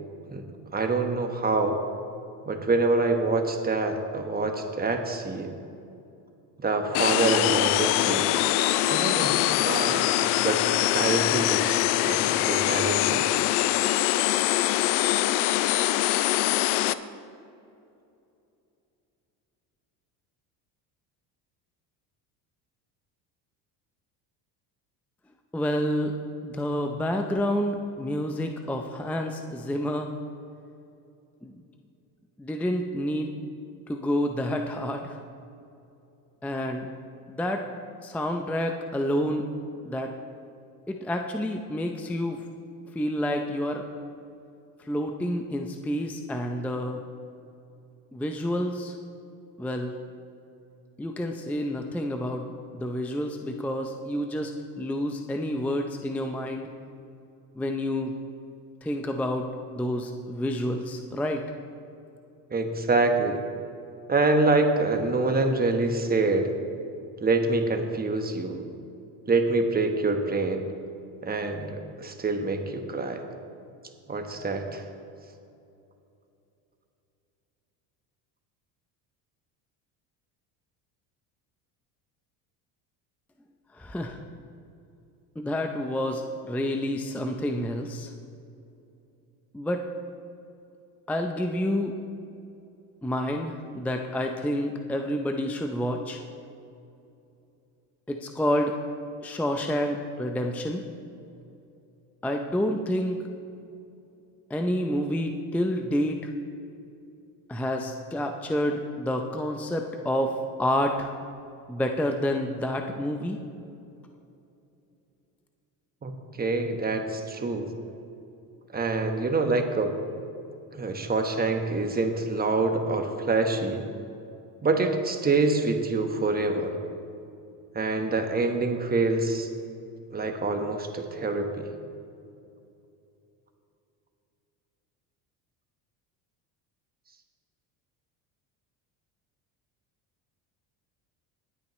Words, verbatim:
Mm, I don't know how, but whenever I watch that, uh, watch that scene, the father and daughter scene, I don't know how, but everything is uh, good everything. Well, the background music of Hans Zimmer didn't need to go that hard, and that soundtrack alone, that it actually makes you f- feel like you are floating in space. And the visuals, well, you can say nothing about the visuals because you just lose any words in your mind when you think about those visuals, right? Exactly. And like uh, Nolan really said, let me confuse you, let me break your brain, and still make you cry. What's that? That was really something else. But I'll give you mine that I think everybody should watch. It's called Shawshank Redemption. I don't think any movie till date has captured the concept of art better than that movie. Okay, that's true. And you know, like uh, uh, Shawshank isn't loud or flashy, but it stays with you forever. And the ending feels like almost a therapy.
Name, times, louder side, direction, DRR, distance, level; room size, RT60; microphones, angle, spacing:
voice 1, 0.7-1.8 2.5-5.5 6.6-8.3 8.9-13.2 62.5-63.4 64.1-66.5 67.2-68.6 69.3-70.6 71.2-73.2 74.1-74.8 116.0-117.7 118.7-119.9 120.7-123.8 124.6-126.8 127.7-129.5 130.1-131.7, right 3 dB, 20° right, 5 dB, 1.2 m, -26 dB
sound 1, 6.9-16.9, left 14 dB, 90° left, 0.5 m, -23 dB
voice 2, 25.5-26.1 26.4-30.1 31.4-31.6 32.4-33.3 33.9-35.2 36.4-36.9 37.3-37.6 38.0-39.4 39.8-40.1 40.9-42.4 42.9-43.8 44.8-47.0 48.1-49.0 49.6-50.0 51.0-54.5 54.8-56.7 57.6-58.1 58.8-61.4 83.7-84.2 85.4-88.1 89.5-89.9 91.1-92.0 93.0-96.2 98.1-98.8 99.2-100.8 102.2-103.2 104.5-106.3 107.5-111.1 111.7-113.4, left 1 dB, 5° left, 4 dB, 0.5 m, -29 dB
20.0 x 8.5 x 3.1 m, 2.6 s
supercardioid pair, 110°, 44 cm